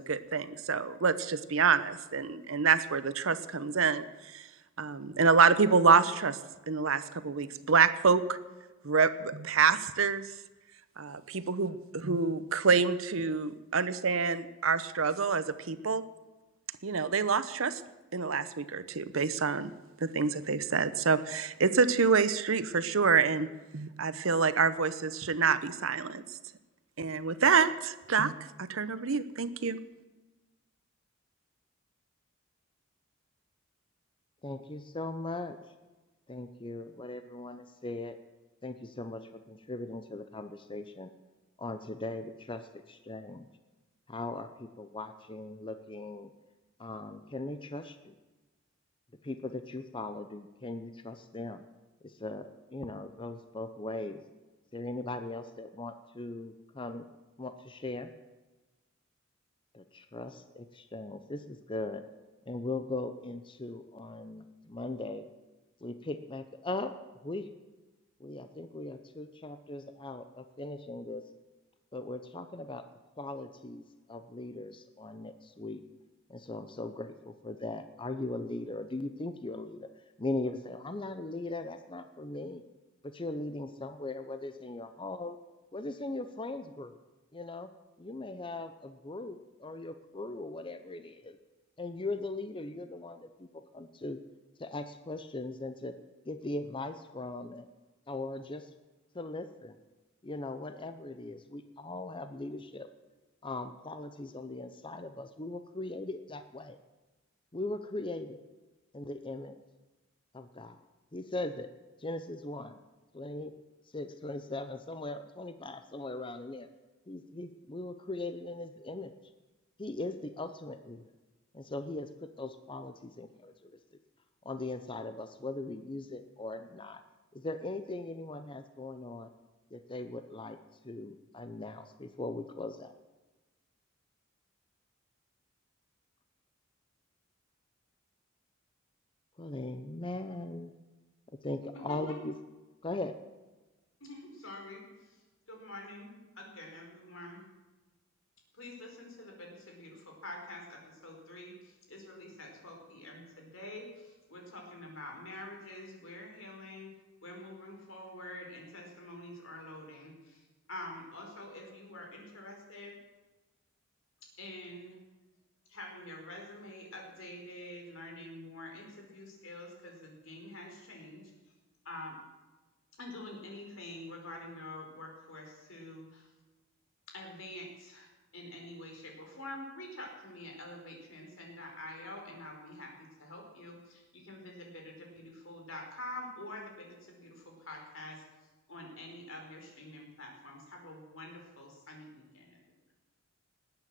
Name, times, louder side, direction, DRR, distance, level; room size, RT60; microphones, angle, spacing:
voice 1, 0.0-4.0 4.3-4.4 4.8-6.4 6.7-8.4 8.8-10.3 11.0-16.0 16.8-17.8 18.1-19.7 20.0-23.5 23.7-26.2 27.0-28.3 28.6-29.8, right 5 dB, 85° right, 14 dB, 0.9 m, -27 dB
voice 2, 34.4-35.6 36.3-38.2 38.6-41.1 41.6-43.5 44.1-46.3 46.8-48.1 49.2-51.6 52.0-54.2 54.7-57.0 57.4-58.1 59.7-62.0 62.5-65.2 65.8-66.9 67.2-67.5 68.2-71.2 71.9-72.8 73.2-75.8 76.3-79.9 80.2-82.6 83.0-85.4 85.7-86.9 87.3-87.7 88.0-91.4 91.8-94.2 94.6-95.9 96.3-97.7 98.1-98.7 99.1-99.8 100.2-102.9 103.4-106.8 107.5-108.4 108.9-109.6 110.3-110.8 111.1-111.7 112.0-112.8 113.1-113.5 113.9-116.7 117.1-119.1 119.8-121.0 121.5-123.8 124.4-127.0 127.3-129.3 129.7-130.6 130.8-133.0 139.4-140.7 141.4-142.3 142.8-143.1, left 2 dB, 25° left, 9 dB, 0.7 m, -39 dB
voice 3, 141.7-142.2 144.0-147.4 148.5-156.9 157.2-163.0 164.4-165.0 165.7-171.3 171.8-172.2 173.0-176.3 177.1-188.2 188.7-192.8, left 1 dB, 80° left, 1 dB, 4.8 m, -47 dB
19.0 x 8.9 x 7.7 m, 1.2 s
head